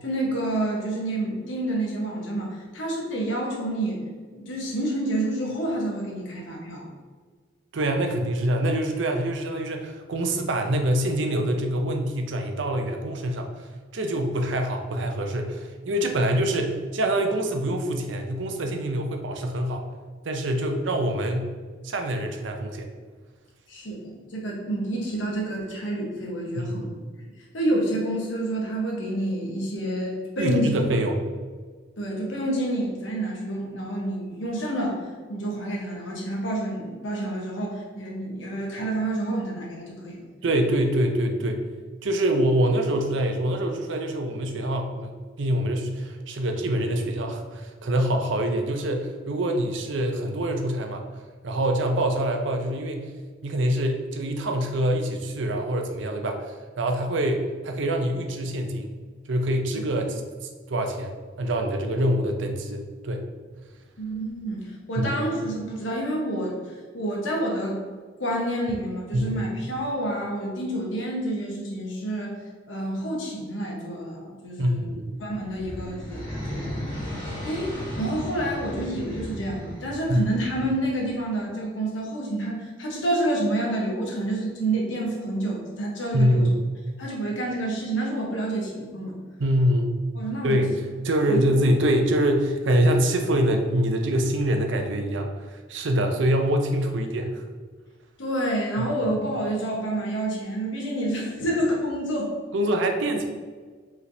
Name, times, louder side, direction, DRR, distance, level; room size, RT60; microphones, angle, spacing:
voice 1, 0.0-4.1 4.3-6.9 23.7-26.9 27.2-27.3 27.5-30.7 32.0-35.0 35.3-40.3 64.0-66.6 66.9-67.8 68.2-72.3 72.7-74.9 75.2-76.7 77.4-86.5 87.0-89.1 90.1-90.6 91.3-91.4 98.2-102.3, right 1 dB, 70° left, -2 dB, 1.1 m, -28 dB
voice 2, 7.7-13.7 13.9-19.8 20.2-21.5 21.8-22.9 26.6-26.8 30.4-31.2 40.4-41.6 42.0-45.1 45.4-51.0 51.4-53.1 53.4-59.0 59.3-60.2 60.7-63.2 65.0-65.1 69.1-69.3 74.6-75.1 80.1-80.2 86.1-86.5 89.4-89.9 90.4-90.7 91.0-97.4 98.8-98.9 102.5-103.2, right 1 dB, 65° right, 4 dB, 0.5 m, -25 dB
sound 1, 75.1-81.2, equal, 25° left, 1.3 m, -35 dB
4.9 x 3.3 x 2.7 m, 1.5 s
head